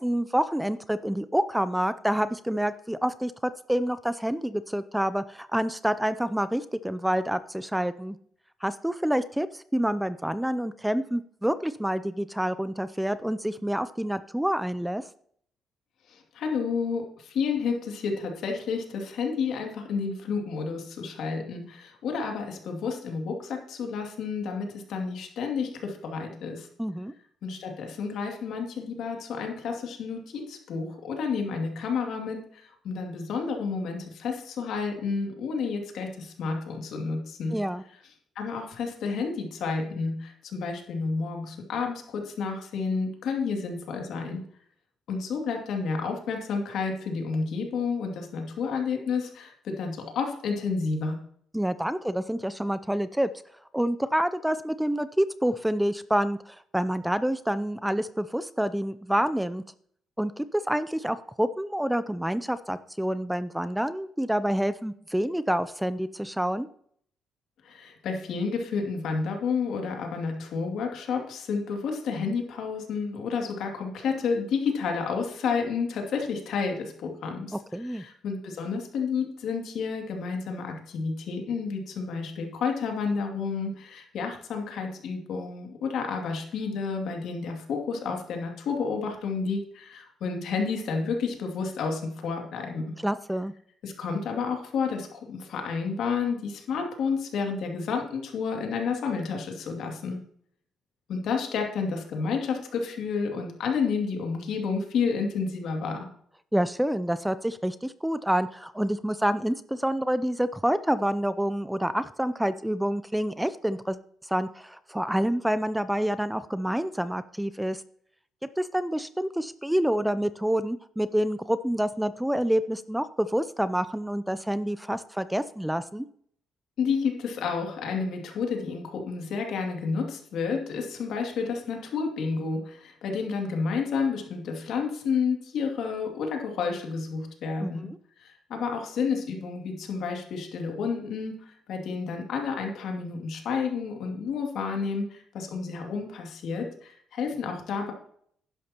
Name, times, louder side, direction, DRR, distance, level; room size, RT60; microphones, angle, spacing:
voice 1, 0.0-8.2 8.6-15.0 26.8-27.1 37.5-37.8 51.5-53.3 53.7-59.6 60.2-66.7 77.5-78.0 93.0-93.5 106.5-114.0 114.2-117.8 118.6-126.1 137.6-137.7, equal, 5° right, 14 dB, 0.5 m, -27 dB
voice 2, 16.1-26.7 27.4-37.6 38.4-44.4 45.1-51.2 67.6-77.6 77.9-92.9 93.8-100.2 101.1-106.1 126.8-137.9 138.2-147.9, left 5 dB, 75° left, 2 dB, 2.4 m, -30 dB
11.5 x 10.5 x 3.0 m, 0.63 s
cardioid pair, 90°, 0 cm